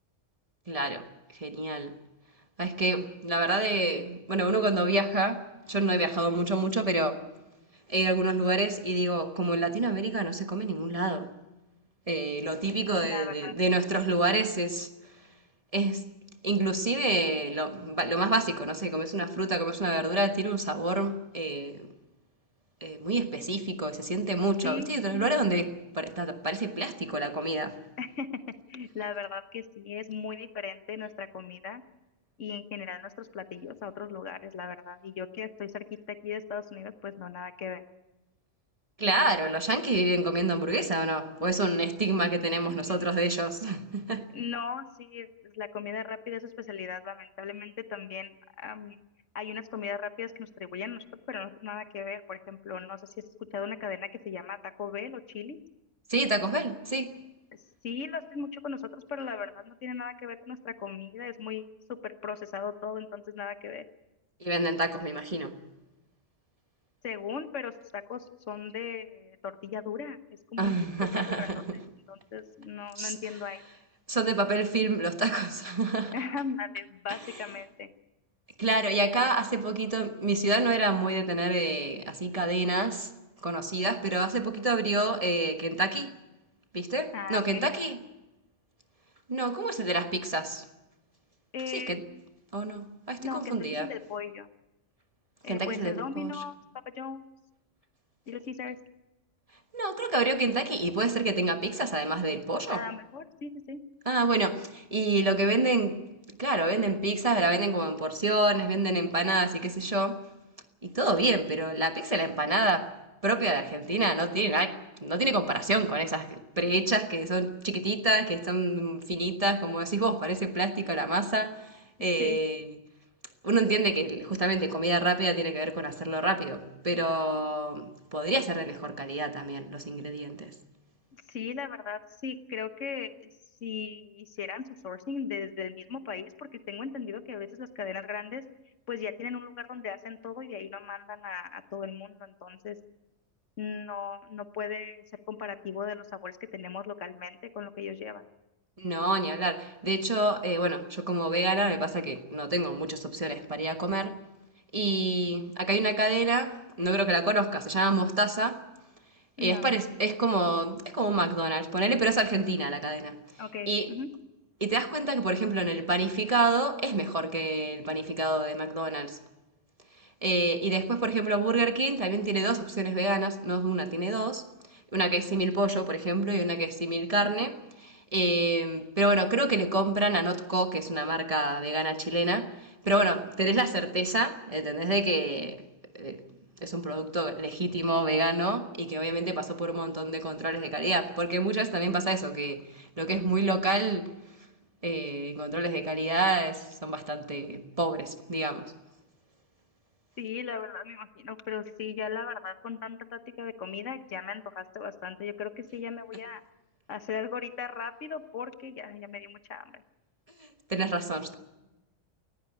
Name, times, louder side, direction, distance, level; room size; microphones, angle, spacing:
voice 1, 0.7-1.0 1.4-2.0 2.6-5.4 5.7-7.2 7.9-11.3 12.1-14.9 15.7-16.0 16.4-21.9 22.8-27.8 39.0-44.2 56.1-57.1 64.4-65.6 70.6-71.6 72.9-73.2 74.1-76.1 77.1-77.2 78.6-83.1 83.4-86.2 86.7-88.0 89.3-90.6 91.7-92.0 92.5-93.9 95.5-96.4 99.7-102.8 104.1-106.0 106.4-110.2 110.8-112.9 113.2-122.7 123.4-130.5 148.8-154.2 154.7-158.6 159.4-163.2 163.7-163.9 164.6-169.2 170.2-174.4 174.9-182.5 182.8-185.6 185.9-186.2 186.6-194.1 194.8-198.7 210.7-211.4, right 2 dB, 30° right, 1.4 m, -28 dB
voice 2, 13.0-13.5 24.6-25.3 28.0-28.4 28.7-31.8 32.4-37.8 42.5-43.1 44.3-48.3 48.6-49.0 49.3-53.0 53.5-55.6 57.8-63.8 67.0-70.7 71.0-71.8 72.1-73.6 76.1-77.9 87.1-87.9 91.5-92.2 93.2-94.5 95.4-96.6 96.9-97.3 98.3-98.8 102.7-103.8 122.2-122.4 131.1-133.3 133.6-138.4 138.9-142.8 143.6-148.2 159.4-159.6 163.4-164.1 177.2-177.3 200.2-206.4 206.9-209.8, left 7 dB, 80° left, 1.4 m, -38 dB
19.0 x 16.0 x 9.9 m
omnidirectional pair, 1.3 m